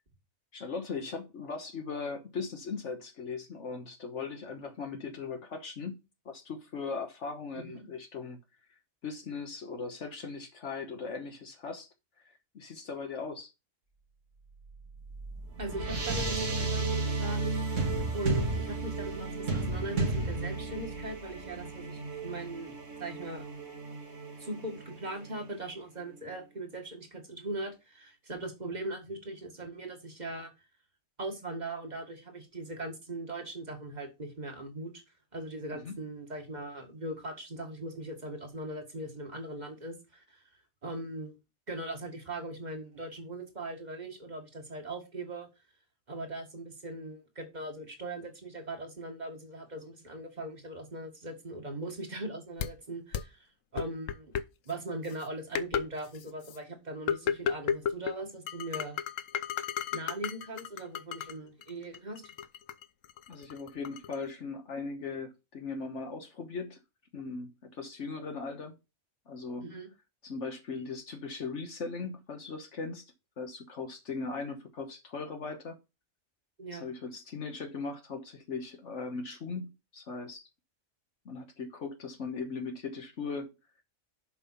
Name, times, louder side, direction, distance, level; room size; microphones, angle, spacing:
voice 1, 0.5-6.0 6.2-8.4 9.0-11.9 12.2-13.5 35.7-36.0 63.3-66.8 67.1-68.8 69.3-69.6 70.2-75.8 76.7-80.4 81.2-83.5, left 4 dB, 70° left, 1.4 m, -39 dB
voice 2, 7.5-7.9 15.6-17.6 18.1-23.5 24.4-30.5 31.2-35.0 35.3-40.5 40.8-41.3 41.7-45.5 46.1-54.3 54.7-59.0 59.9-62.2 69.6-69.9 76.6-76.9, right 1 dB, 35° right, 2.0 m, -40 dB
sound 1, 14.7-25.4, right 3 dB, 80° right, 2.3 m, -33 dB
metal coffee cup clangs, 52.6-52.7 53.1-53.2 53.8-54.4 55.1-55.2 55.6-55.9 56.2-56.6 57.1-58.1 58.5-61.3 61.6-64.2, left 8 dB, 90° left, 1.1 m, -32 dB
7.6 x 5.5 x 5.7 m
omnidirectional pair, 1.3 m